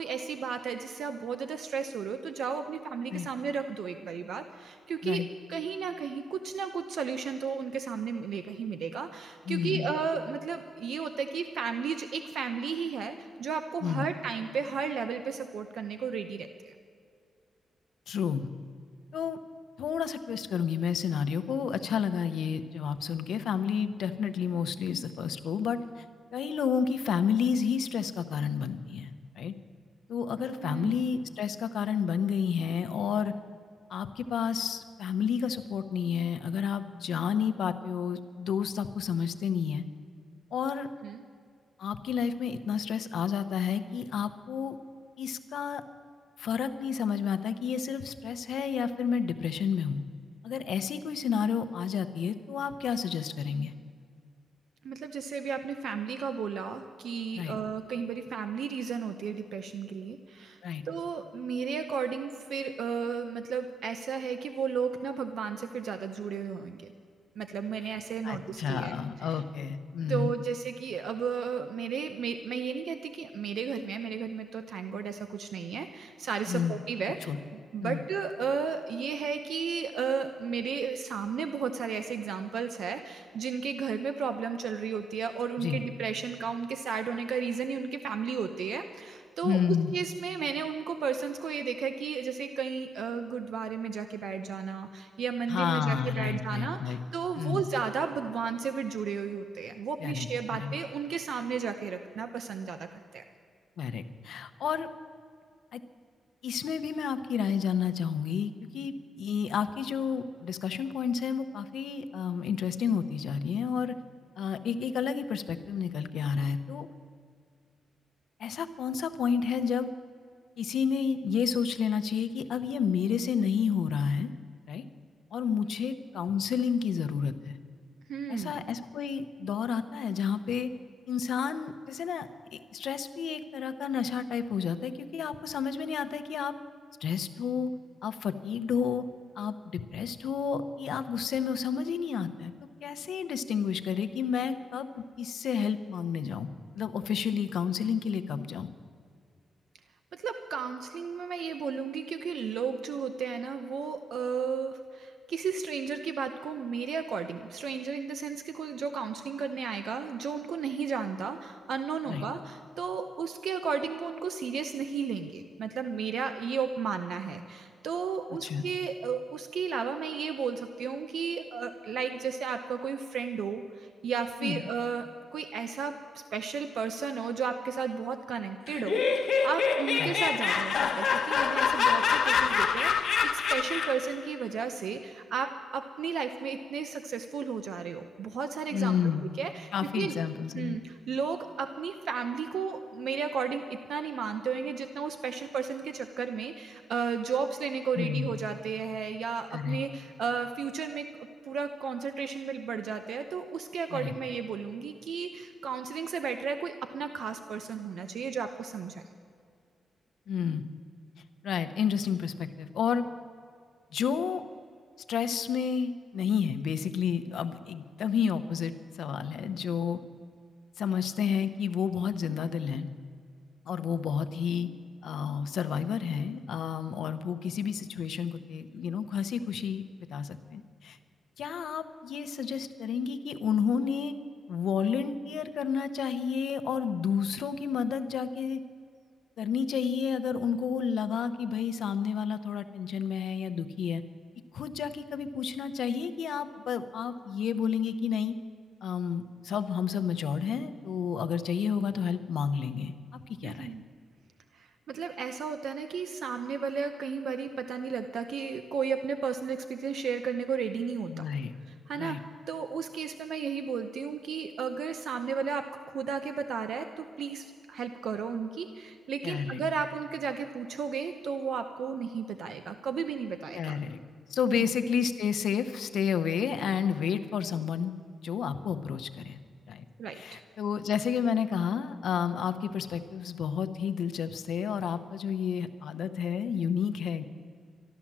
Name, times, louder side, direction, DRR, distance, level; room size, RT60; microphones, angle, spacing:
voice 1, 0.0-16.7 30.6-31.0 41.0-41.2 54.8-60.6 60.8-66.9 67.4-69.0 69.3-69.4 70.1-103.2 114.8-114.9 128.1-128.6 150.1-175.1 175.3-189.0 189.4-190.2 190.5-209.0 253.4-253.8 254.5-261.1 261.9-262.2 262.5-273.8 274.6-274.7 280.0-280.4, right 6 dB, 75° right, 8 dB, 0.7 m, -34 dB
voice 2, 9.5-9.9 13.8-14.1 18.1-18.5 19.1-19.4 19.8-26.0 26.3-29.5 30.1-33.3 33.9-39.8 40.5-40.9 41.8-44.8 45.2-45.8 46.4-50.0 50.4-53.7 57.3-57.5 60.6-60.8 68.2-70.3 76.5-76.8 77.3-77.4 77.8-78.0 85.6-85.8 89.4-89.9 95.5-97.0 97.4-97.6 100.0-100.7 103.8-104.9 105.7-105.8 106.4-114.0 114.4-116.9 118.4-119.9 120.6-124.3 124.7-124.8 125.3-127.6 128.3-130.7 131.1-136.5 137.0-137.7 138.0-139.1 139.4-142.5 142.8-146.5 146.8-148.7 162.1-162.3 168.4-168.6 174.4-174.7 180.0-180.1 188.7-189.3 189.7-190.8 198.0-198.3 199.5-199.8 203.9-204.1 210.3-210.6 211.4-213.0 213.9-214.4 215.1-218.7 219.0-220.0 220.8-222.9 223.7-224.7 225.0-229.8 230.1-231.0 231.4-234.1 234.5-238.6 239.4-244.0 244.5-248.3 248.8-253.7 261.1-261.5 262.0-262.2 269.2-269.6 273.5-274.0 274.3-277.9 278.2-279.4 279.7-279.8 280.1-287.2, left 7 dB, 85° left, 8 dB, 0.7 m, -31 dB
Laughter, 178.7-184.1, left 6 dB, 60° left, 1.0 m, -26 dB
13.0 x 12.0 x 7.4 m, 2.2 s
wide cardioid pair, 165°, 0 cm